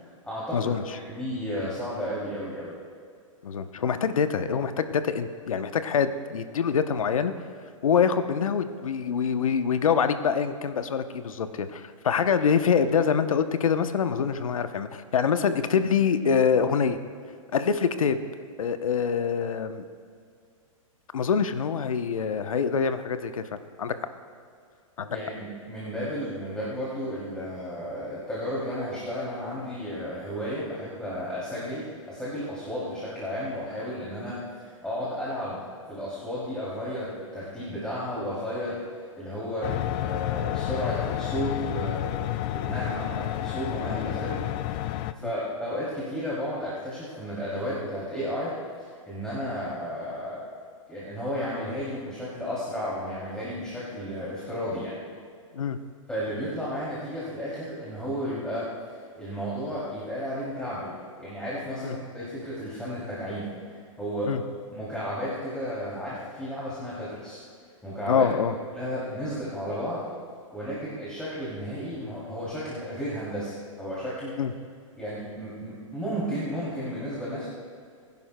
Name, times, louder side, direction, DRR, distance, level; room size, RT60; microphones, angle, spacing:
voice 1, 0.0-2.7 25.1-34.4 34.6-38.8 39.2-42.0 42.3-44.4 45.2-50.4 50.9-55.0 56.1-64.3 64.7-67.4 67.8-68.3 68.7-70.1 70.5-74.3 75.0-77.5, equal, 5° left, -9 dB, 2.7 m, -33 dB
voice 2, 0.5-0.8 3.4-7.3 7.8-17.0 17.5-18.2 18.6-19.8 21.1-23.4 23.8-24.0 25.0-25.2 45.2-45.3 55.5-55.8 61.8-61.9 64.3-64.4 68.1-68.5 74.4-74.5, left 6 dB, 85° left, 10 dB, 0.8 m, -25 dB
sound 1, 39.6-45.1, left 13 dB, 35° left, 0.4 m, -30 dB
22.5 x 11.0 x 2.2 m, 2.2 s
hypercardioid pair, 125°, 17 cm